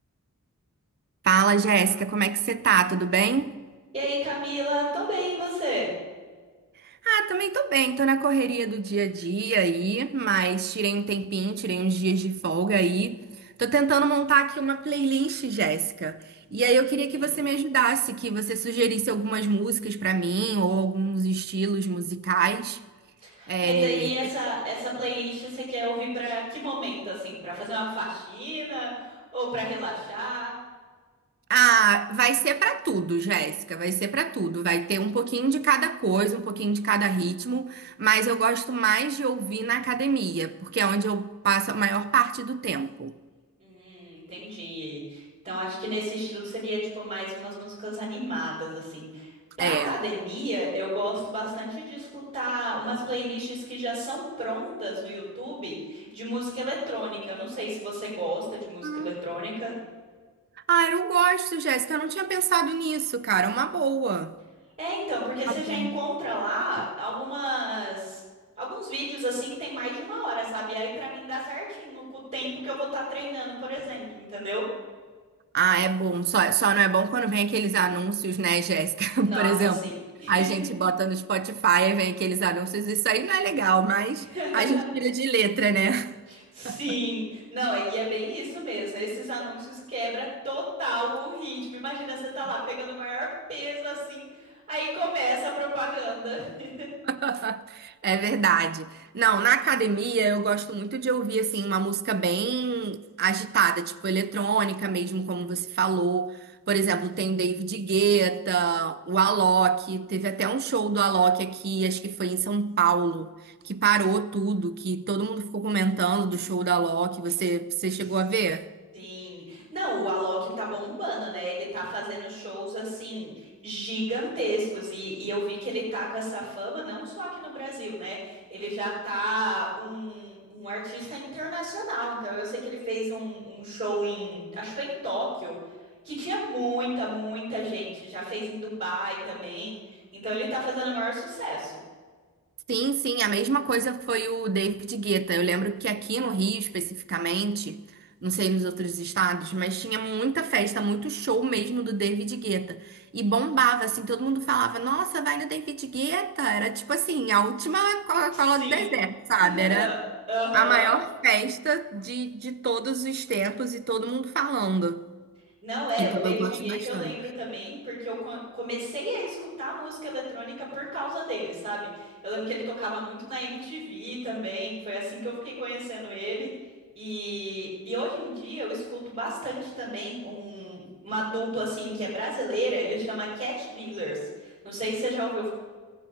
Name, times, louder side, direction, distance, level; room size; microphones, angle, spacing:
voice 1, 1.2-3.5 7.0-13.2 13.6-16.2 16.5-22.8 23.5-24.1 31.5-43.1 49.6-50.0 58.8-59.1 60.7-64.3 65.5-66.0 75.5-79.8 80.3-84.2 84.5-86.2 86.6-86.8 97.1-98.9 99.1-106.3 106.7-113.3 113.7-118.7 142.7-147.8 148.2-159.9 160.5-165.0 166.0-167.2, right 6 dB, 45° right, 0.5 m, -25 dB
voice 2, 3.9-5.9 17.1-17.3 23.2-30.5 43.6-59.7 64.8-68.2 68.6-74.6 79.2-80.0 80.2-80.7 84.1-84.8 86.5-96.9 98.0-98.2 118.9-135.5 136.0-141.7 158.3-158.9 159.4-160.0 160.3-160.9 165.6-176.5 177.0-185.5, right 1 dB, 30° right, 5.6 m, -32 dB
20.5 x 9.1 x 5.3 m
head